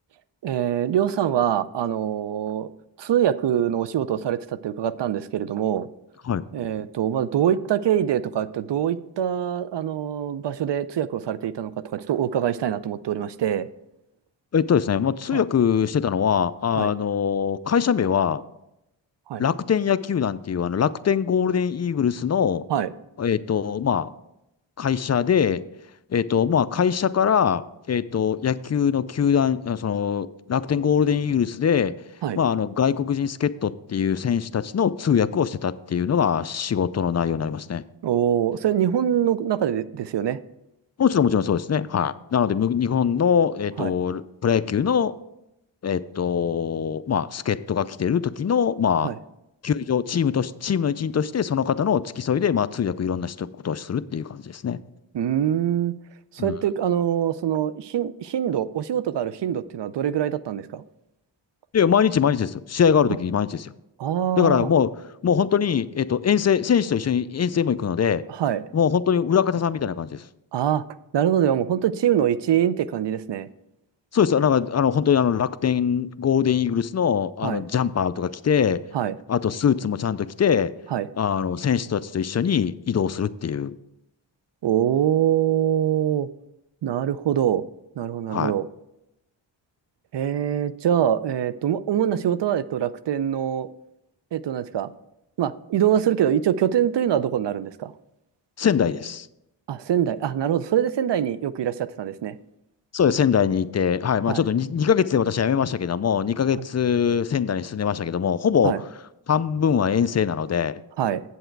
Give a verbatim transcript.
えー、りょうさんは、あのー通訳のお仕事をされてたって伺ったんですけれども、はい。えーと、まあ、どういった経緯でとかって、どういった、あのー場所で通訳をされていたのかとか、ちょっとお伺いしたいなと思っておりまして。えっとですね、もう通はい、訳してたのは、あはい、の、会社名ははい、楽天野球団っていうあの楽天ゴールデンイーグルスの、はい、えっと、まあ、会社で、えっと、まあ、会社から、えっと、野球の球団、あその、楽天ゴールデンイーグルスで、はい。まあ、あの、外国人助っ人っていう選手たちの通訳をしてたっていうのが仕事の内容になりますね。おー、それ日本の中でですよね。もちろんもちろんそうですね。はい。なので、む日本の、えっはい、と、プロ野球の、えっと、まあ、助っ人が来てる時の、はい。まあ、球場、チームとし、チームの一員として、その方の付き添いで、まあ、通訳いろんな人ことをするっていう感じですね。うーん。それって、うん。あのーその、頻頻度、お仕事がある頻度っていうのはどれぐらいだったんですか？いや、毎日毎日ですよ。試合がある時に毎日ですよ。あだからあもう、もう本当に、えっと、遠征、選手と一緒に遠征も行くのー、で、はい。もう本当に裏方さんみたいな感じです。ああ、なるほど。もう本当にチームの一員って感じですね。そうですよ。なんか、あの、本当にあの、楽天ゴールデンイーグルスの、あの、はい。ジャンパーとか着て、はい。あとスーツもちゃんと着て、はい。あの、選手たちと一緒に移動するっていう。おー、なるほど。なるほど、なるほはい。ど。えー、じゃあ、えっと、も主な仕事は、えっと、楽天の、えっと、何ですか。まあ、移動はするけど、一応拠点というのはどこになるんですか？仙台です。あ、仙台。あ、なるほど。それで仙台によくいらっしゃってたんですね。そうです。仙台にいて、はい。まあちょっと はい。に, にかげつで私は辞めましたけども、2ヶはい。月仙台に住んでましたけども、ほぼはい。半分は遠征なので、はい。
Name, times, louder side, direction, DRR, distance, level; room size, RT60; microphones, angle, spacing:
voice 1, 0.4-2.7 3.0-5.9 6.5-13.7 15.3-15.4 16.7-16.9 19.3-19.4 22.7-22.9 32.2-32.4 38.0-40.4 43.8-43.9 49.0-49.2 55.1-55.9 56.3-60.8 64.0-64.7 68.3-68.6 70.5-70.8 71.1-73.5 77.4-77.6 78.9-79.1 80.9-81.1 84.6-86.3 86.8-87.6 88.0-88.6 90.1-93.7 94.3-94.9 95.4-97.9 99.7-102.4 104.3-104.4 108.6-108.8 111.0-111.2, right 10 dB, 60° right, 15 dB, 0.6 m, -24 dB
voice 2, 14.5-18.4 19.4-22.6 23.2-24.1 24.8-25.6 26.1-27.6 27.9-31.9 32.3-37.8 41.0-45.1 45.8-49.1 49.6-54.8 56.4-56.5 61.7-63.7 64.4-64.9 65.2-68.2 68.7-70.2 74.1-78.8 79.3-80.7 81.2-83.8 88.3-88.5 98.6-99.3 102.9-108.7 109.3-110.8, left 7 dB, 35° left, 15 dB, 0.4 m, -22 dB
7.9 x 7.8 x 4.6 m, 0.87 s
cardioid pair, 45°, 48 cm